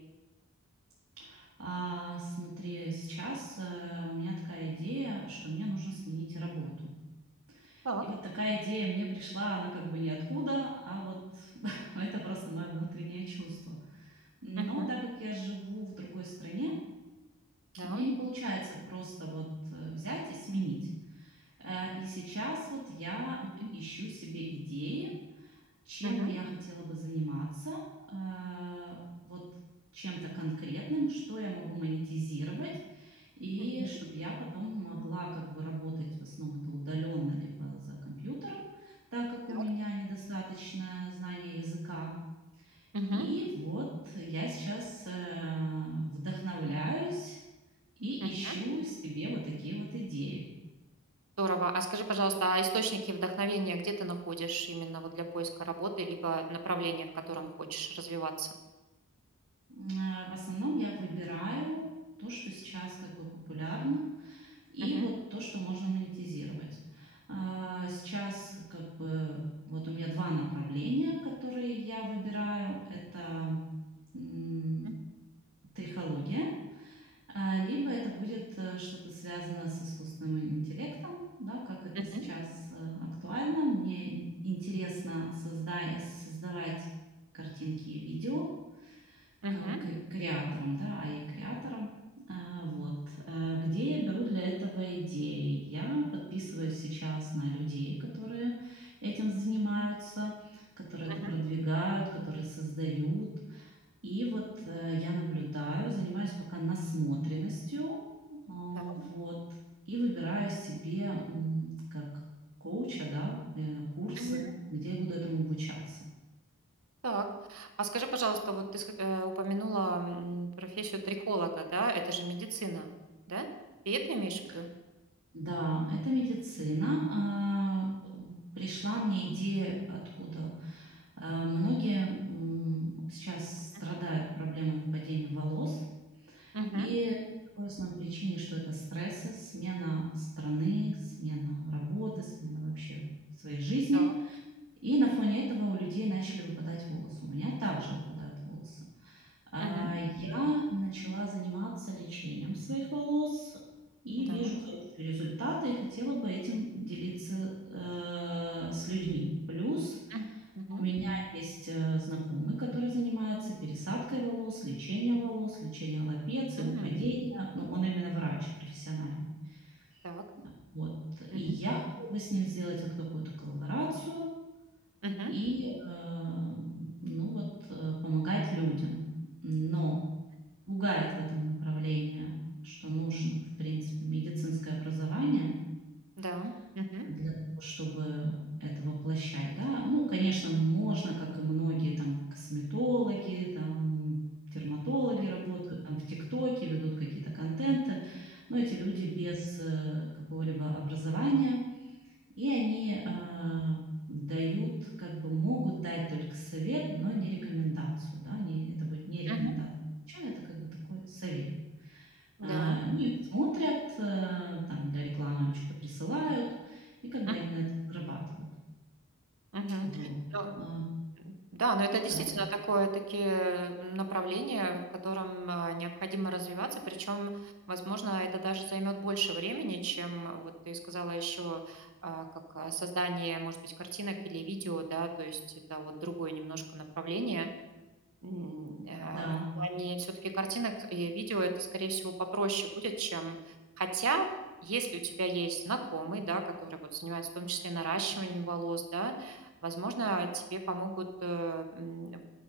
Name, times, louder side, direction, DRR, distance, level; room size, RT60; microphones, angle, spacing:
voice 1, 1.2-6.9 7.5-14.1 14.4-16.7 17.8-20.8 21.2-21.3 21.6-23.4 23.7-25.1 25.8-27.8 28.1-29.0 29.2-29.4 29.9-42.1 43.1-47.4 48.0-50.4 59.8-61.9 62.2-69.4 69.7-73.6 74.1-74.9 75.7-76.5 76.7-82.4 82.7-86.9 87.3-88.5 88.8-89.3 89.5-91.9 92.3-103.7 104.0-108.0 108.3-109.4 109.9-112.1 112.6-116.0 125.3-135.8 136.3-137.1 137.6-143.1 143.4-144.4 144.8-153.5 154.0-160.0 160.7-169.7 170.7-170.9 171.3-174.3 175.3-179.0 179.4-180.0 180.7-182.3 182.6-185.5 187.0-194.2 194.5-201.6 202.4-203.8 204.1-209.7 210.1-211.5 211.8-218.5 219.8-220.1 220.6-220.8 222.1-222.2 239.0-239.5, right 2 dB, 65° right, -4 dB, 1.5 m, -35 dB
voice 2, 14.6-14.9 17.8-18.0 23.5-23.7 26.0-26.3 33.6-33.9 39.5-39.6 42.9-43.3 48.2-48.6 51.4-58.5 64.8-65.1 74.8-74.9 81.9-82.2 89.4-89.8 101.1-101.3 108.7-108.9 114.2-114.5 117.0-122.9 123.3-123.5 123.9-124.7 136.5-136.9 143.9-144.1 149.6-149.9 154.2-154.5 160.1-160.3 160.6-160.8 166.6-166.9 170.0-170.2 171.3-171.6 175.0-175.3 186.2-187.1 195.2-195.3 209.3-209.5 212.4-212.8 217.3-217.4 219.5-220.5 221.5-232.3 232.5-235.4 235.7-237.5 238.2-239.3 239.6-244.3 244.6-252.2, right 3 dB, 80° right, 7 dB, 0.9 m, -34 dB
9.8 x 5.2 x 5.3 m, 1.1 s
head